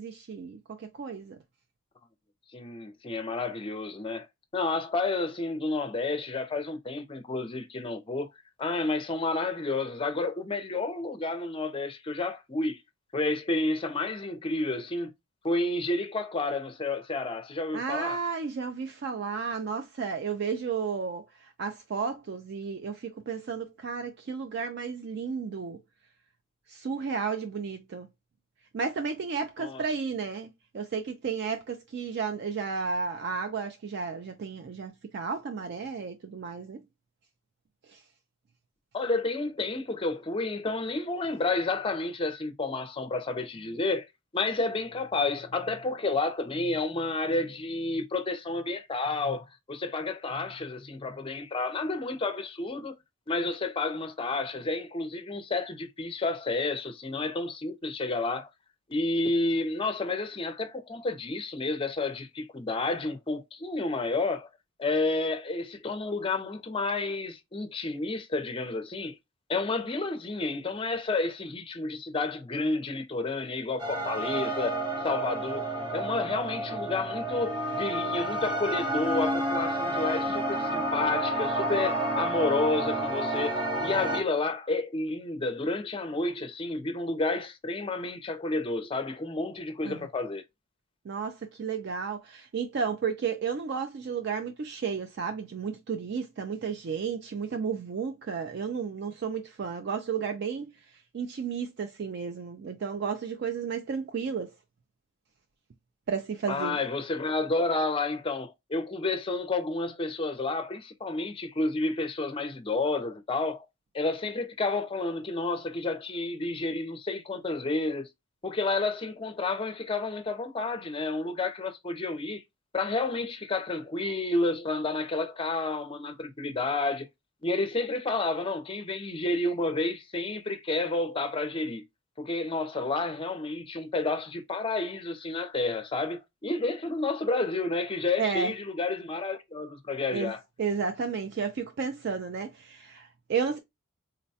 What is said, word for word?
existe qualquer coisa? Sim, sim, é maravilhoso, né? Não, as praias, assim, do Nordeste, já faz um tempo, inclusive, que não vou. Ah, mas são maravilhosas. Agora, o melhor lugar no Nordeste que eu já fui, foi a experiência mais incrível, assim, foi em Jericoacoara, no Ce- Ceará. Você já ouviu falar? Ai, já ouvi falar. Nossa, eu vejo as fotos e eu fico pensando, cara, que lugar mais lindo, surreal de bonito. Mas também tem épocas para Nossa. ir, né? Eu sei que tem épocas que já, já a água acho que já, já tem, já fica alta a maré e tudo mais, né? Olha, tem um tempo que eu fui, então eu nem vou lembrar exatamente dessa informação para saber te dizer, mas é bem capaz. Até porque lá também é uma área de proteção ambiental. Você paga taxas assim para poder entrar. Nada muito absurdo, mas você paga umas taxas. É inclusive um certo difícil acesso, assim, não é tão simples chegar lá. E, nossa, mas assim, até por conta disso mesmo, dessa dificuldade um pouquinho maior, é, se torna um lugar muito mais intimista, digamos assim. É uma vilazinha, então não é essa, esse ritmo de cidade grande, litorânea, igual Fortaleza, Salvador. É uma, realmente um lugar muito vilinha, muito acolhedor. A população de lá é super simpática, super amorosa com você. E a vila lá é linda. Durante a noite, assim, vira um lugar extremamente acolhedor, sabe? Com um monte de coisa para fazer. Nossa, que legal. Então, porque eu não gosto de lugar muito cheio, sabe? De muito turista, muita gente, muita muvuca. Eu não, não sou muito fã. Eu gosto de lugar bem intimista, assim mesmo. Então, eu gosto de coisas mais tranquilas para se fazer. Ai, você vai adorar lá, então. Eu conversando com algumas pessoas lá, principalmente, inclusive, pessoas mais idosas e tal, elas sempre ficavam falando que, nossa, que já tinha ido ingerir não sei quantas vezes, porque lá elas se encontravam e ficavam muito à vontade, né? É um lugar que elas podiam ir para realmente ficar tranquilas, para andar naquela calma, na tranquilidade. E ele sempre falava, não, quem vem ingerir uma vez sempre quer voltar para gerir. Porque, nossa, lá é realmente um pedaço de paraíso, assim, na Terra, sabe? E dentro do nosso Brasil, né? Que já é cheio É, de lugares maravilhosos para viajar. ex- exatamente. Eu fico pensando, né? Eu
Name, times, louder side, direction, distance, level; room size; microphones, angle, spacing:
voice 1, 0.0-1.4 17.7-25.8 26.7-28.1 28.7-36.8 37.9-38.0 89.8-90.0 91.1-100.7 101.1-104.5 106.1-106.8 138.2-138.5 140.1-140.3 140.6-143.6, right 5 dB, 55° right, 0.4 m, -33 dB
voice 2, 2.5-4.3 4.5-8.3 8.6-12.8 13.1-15.1 15.4-18.2 29.6-29.8 38.9-44.1 44.3-52.9 53.3-58.5 58.9-64.5 64.8-69.2 69.5-74.8 75.0-75.7 75.9-90.4 106.5-113.7 113.9-118.1 118.4-122.4 122.7-127.0 127.4-131.8 132.2-140.4, left 3 dB, 25° left, 0.5 m, -30 dB
sound 1, 73.8-84.2, right 1 dB, 25° right, 0.7 m, -30 dB
3.9 x 2.1 x 2.7 m
head